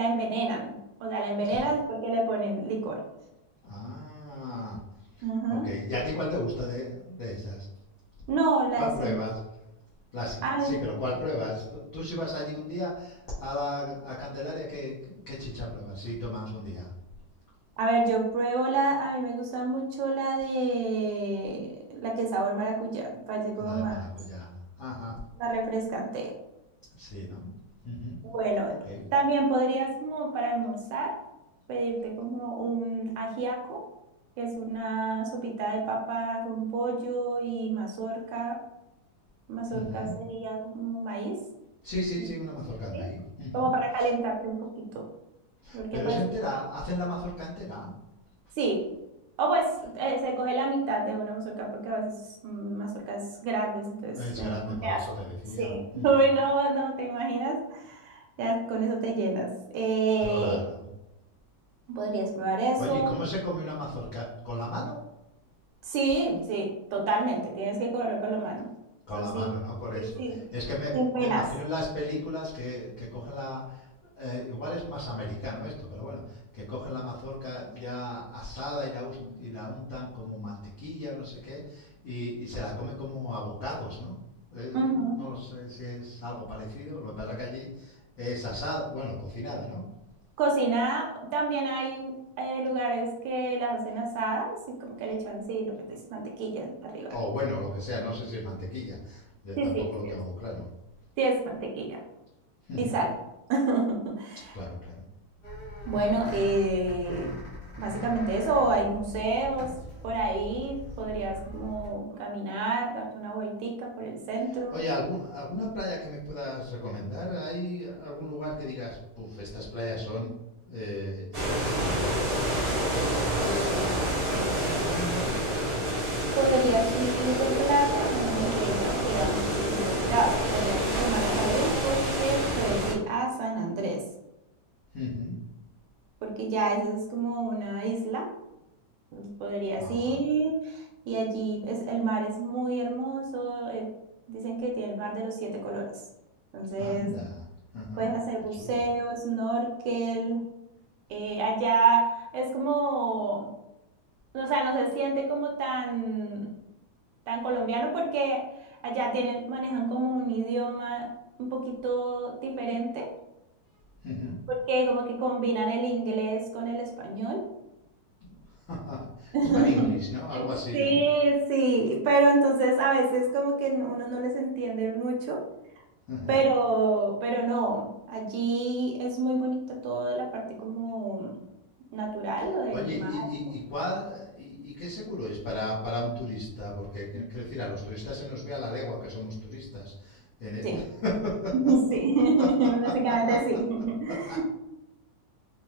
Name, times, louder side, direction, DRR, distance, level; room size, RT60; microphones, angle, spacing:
voice 1, 0.0-3.0 5.2-5.7 8.3-9.1 10.4-10.7 17.8-24.0 25.4-26.3 28.2-28.7 29.1-31.1 31.7-33.8 34.4-38.6 39.5-41.4 42.9-43.0 43.5-44.7 45.7-46.2 48.6-48.8 49.4-52.1 52.4-54.6 54.8-55.1 55.6-60.6 61.9-63.2 65.9-68.7 69.2-69.5 70.0-70.4 70.9-71.4 84.7-85.2 90.4-95.7 96.1-97.1 99.6-100.2 101.2-102.0 102.7-103.1 103.5-104.4 105.9-107.3 107.8-109.7 110.0-114.8 126.4-134.0 136.2-138.3 139.1-143.9 144.3-145.8 146.5-147.1 148.0-150.4 151.1-153.5 154.3-156.5 157.3-158.4 158.8-161.1 161.4-163.1 164.7-167.4 169.3-169.9 170.3-170.4 170.7-175.4 176.3-181.4 181.9-183.2 190.6-190.8 191.5-194.4, right 3 dB, 75° right, 0 dB, 1.9 m, -28 dB
voice 2, 3.6-4.8 5.5-7.7 8.8-9.4 10.1-16.9 23.6-25.2 26.9-27.5 27.8-28.2 28.7-29.1 39.7-40.2 41.8-43.7 45.6-47.9 54.1-56.2 60.2-60.9 62.8-65.0 69.1-73.9 74.2-84.2 84.5-89.9 97.1-100.7 102.7-102.9 104.5-105.0 114.7-120.3 120.7-122.3 122.6-124.0 124.5-125.6 134.9-135.4 139.7-140.2 146.7-147.4 147.7-148.1 148.6-148.8 164.0-164.4 168.2-168.3 168.7-171.0 176.1-176.4 182.7-191.5 192.4-193.6 194.1-194.4, left 1 dB, 85° left, -7 dB, 1.1 m, -35 dB
sound 1, 105.4-111.9, left 2 dB, 45° left, 1.0 m, -41 dB
sound 2, 121.3-132.9, equal, 50° right, 0.8 m, -28 dB
5.2 x 2.0 x 2.9 m, 0.89 s
omnidirectional pair, 3.6 m